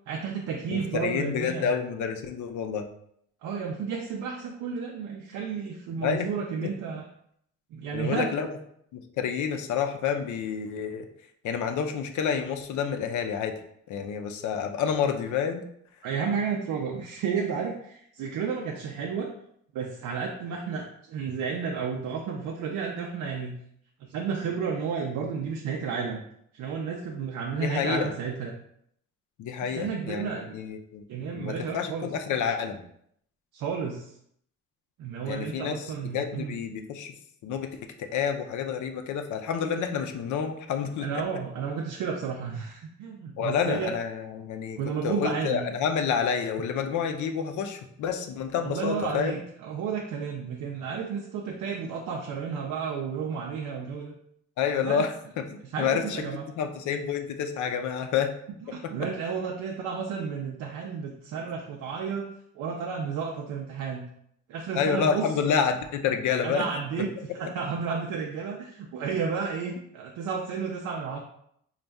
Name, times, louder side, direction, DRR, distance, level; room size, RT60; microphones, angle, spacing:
voice 1, 0.1-1.7 3.4-7.1 7.7-8.3 16.0-19.3 19.7-23.5 24.0-26.2 26.5-28.6 29.7-30.5 31.1-32.1 33.5-34.1 35.0-36.6 41.0-43.9 44.8-45.6 48.6-54.1 54.8-55.0 55.6-56.5 58.7-62.3 62.6-64.1 64.5-65.3 66.4-71.2, right 6 dB, 85° right, 0 dB, 0.6 m, -32 dB
voice 2, 0.7-2.9 6.0-6.3 6.6-6.7 7.9-8.5 8.9-11.1 11.4-13.6 13.9-15.6 27.6-28.1 29.4-31.0 31.3-32.8 35.2-37.1 37.4-41.2 43.4-44.8 45.0-49.4 54.6-58.3 58.8-58.9 64.8-66.7, left 7 dB, 75° left, 6 dB, 0.6 m, -29 dB
4.1 x 2.4 x 3.4 m, 0.70 s
cardioid pair, 90°, 30 cm